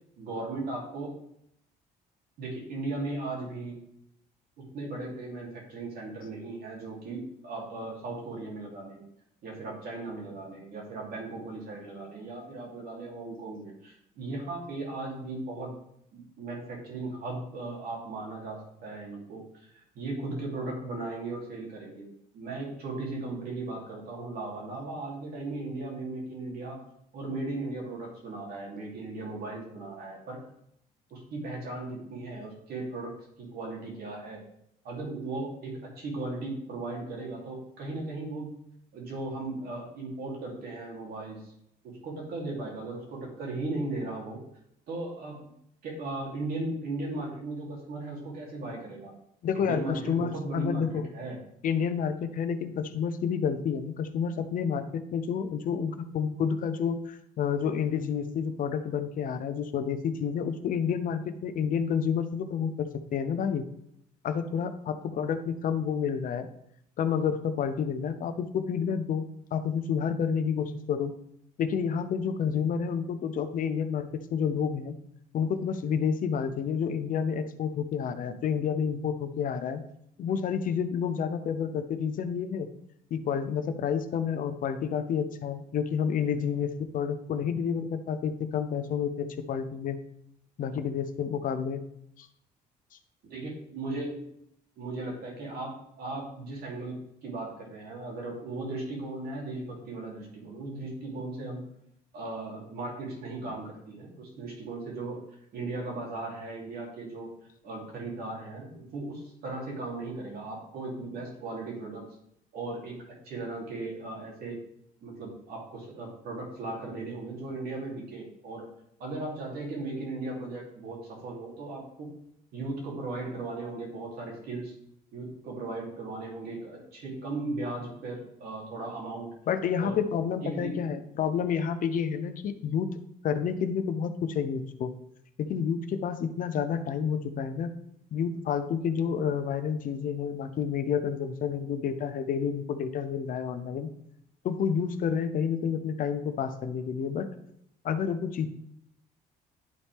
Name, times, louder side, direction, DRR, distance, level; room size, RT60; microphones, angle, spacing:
voice 1, 0.2-1.2 2.4-3.8 4.6-9.0 9.4-15.7 16.1-19.4 19.9-22.1 22.3-26.8 27.1-30.4 31.1-34.4 34.8-38.5 38.9-41.4 41.8-44.4 44.9-45.4 45.8-49.1 49.5-51.4 93.3-94.2 94.8-101.6 102.1-105.2 105.5-107.3 107.6-112.0 112.5-113.0 113.2-114.6 115.0-118.7 119.0-122.1 122.5-124.7 125.1-129.3 129.8-130.0 130.4-130.8, right 2 dB, 65° right, -2 dB, 3.0 m, -37 dB
voice 2, 49.4-51.1 51.6-63.6 64.2-66.5 67.0-71.1 71.6-74.9 75.3-79.8 80.2-82.7 83.1-90.0 90.6-91.8 92.2-92.3 129.5-132.9 133.2-134.9 135.4-137.7 138.1-143.9 144.4-147.3 147.8-148.5, left 7 dB, 55° left, 9 dB, 0.8 m, -29 dB
11.0 x 4.2 x 3.5 m, 0.73 s
cardioid pair, 110°, 17 cm